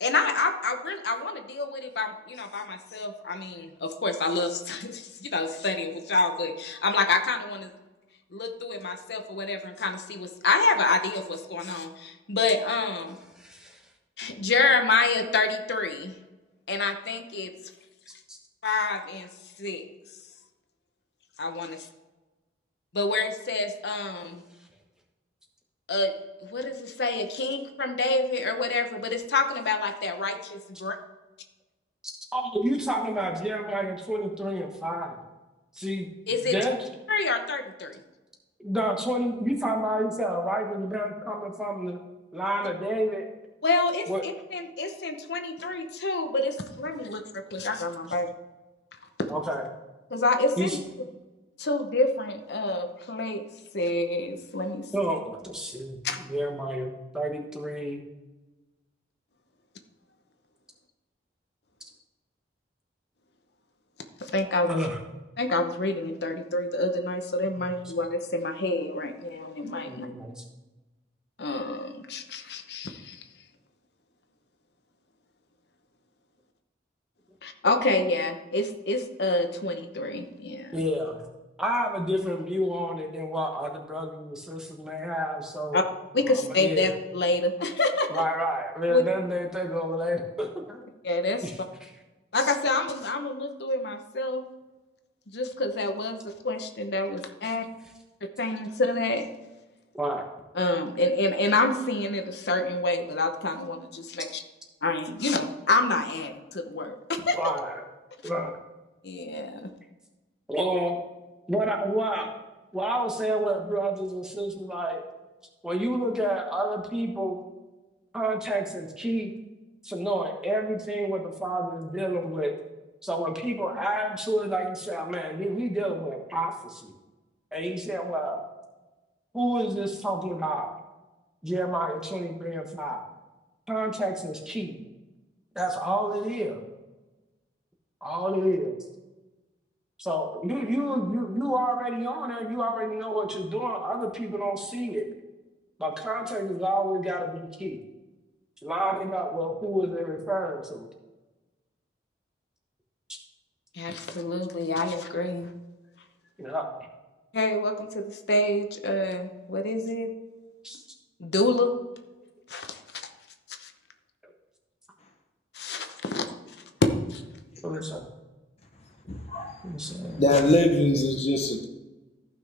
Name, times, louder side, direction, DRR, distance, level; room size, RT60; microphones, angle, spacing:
voice 1, 0.0-7.7 8.3-13.2 14.2-16.1 16.7-17.5 18.6-19.3 19.6-19.8 21.4-21.8 22.9-24.4 25.9-26.1 26.4-30.9 36.3-36.6 37.1-38.0 43.6-48.3 49.2-49.3 50.1-50.8 51.6-53.4 53.7-54.9 56.0-56.2 64.2-64.8 65.4-70.1 71.4-73.2 77.4-80.8 85.7-85.8 86.1-88.2 88.9-89.0 91.0-91.5 92.3-94.4 95.3-97.7 98.4-99.3 100.5-104.4 104.8-107.4 109.0-109.7 153.7-155.5 157.3-160.1 161.2-161.7 162.5-163.1 163.6-163.7 165.5-166.3 166.8-167.2, left 2 dB, 70° left, 7 dB, 0.9 m, -27 dB
voice 2, 13.4-13.8 18.3-18.4 32.0-35.2 35.7-36.1 36.5-36.8 38.6-42.0 42.3-43.2 44.1-44.2 49.3-49.7 50.6-50.8 54.9-58.0 64.7-65.0 67.6-67.7 69.8-70.4 80.7-81.2 81.6-85.8 86.2-86.9 88.1-90.9 91.4-91.5 99.9-100.2 107.3-107.8 108.2-108.5 110.5-111.0 111.5-112.3 112.7-115.0 115.6-117.4 118.1-119.3 119.8-122.5 123.0-126.9 127.5-128.4 129.3-130.7 131.4-133.0 133.7-134.8 135.5-136.7 138.0-138.8 140.0-145.1 145.8-147.8 148.6-150.9 153.1-153.2 156.4-156.9 160.6-160.8 164.2-164.3 167.6-168.1 169.6-170.3, equal, 5° right, 0 dB, 1.2 m, -29 dB
voice 3, 169.1-169.5 170.2-171.6, left 1 dB, 35° left, 4 dB, 0.8 m, -22 dB
14.5 x 6.0 x 3.4 m, 1.1 s
head